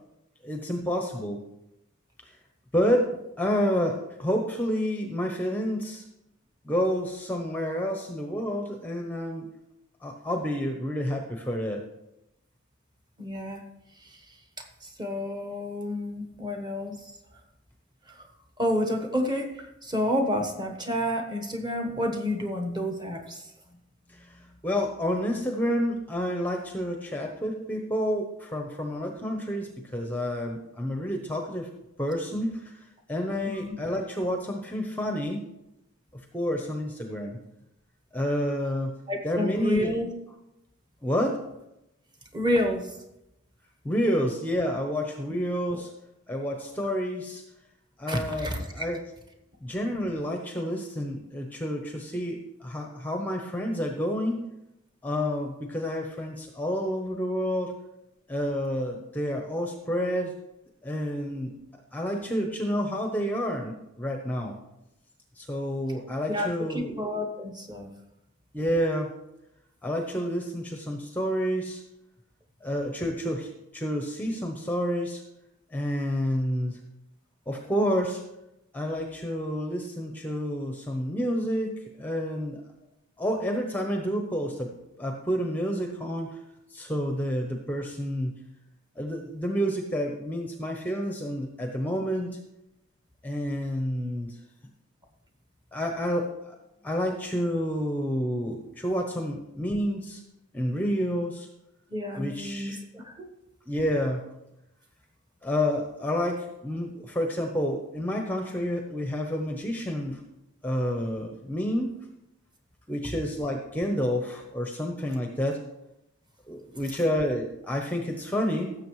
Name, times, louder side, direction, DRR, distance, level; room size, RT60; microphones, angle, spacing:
voice 1, 0.4-1.4 2.7-3.1 3.4-6.0 6.6-9.4 10.0-11.8 24.1-31.7 32.0-32.8 33.1-35.4 36.3-37.4 38.1-38.9 39.2-39.9 41.0-41.4 43.8-45.9 46.3-47.4 48.0-48.5 48.7-49.0 49.6-54.4 55.0-57.7 58.3-60.3 60.8-61.5 61.9-64.5 65.4-67.0 68.5-69.1 69.8-71.8 72.6-75.2 75.7-76.8 77.5-78.2 78.7-82.6 83.2-84.7 85.0-86.4 86.7-88.3 89.0-92.3 93.2-94.4 95.7-96.3 96.8-100.2 100.5-101.5 102.2-102.8 103.7-104.2 105.4-110.2 110.6-111.9 112.9-115.6 116.5-118.8, equal, 10° left, 2 dB, 0.7 m, -29 dB
voice 2, 13.2-13.6 14.0-14.2 14.6-17.1 18.1-18.3 18.6-23.5 33.4-33.8 39.1-40.1 42.3-43.0 45.3-45.4 45.7-45.8 48.1-48.8 66.3-67.9 101.9-103.3, left 1 dB, 20° right, 4 dB, 1.1 m, -30 dB
16.0 x 7.2 x 3.1 m, 0.87 s
head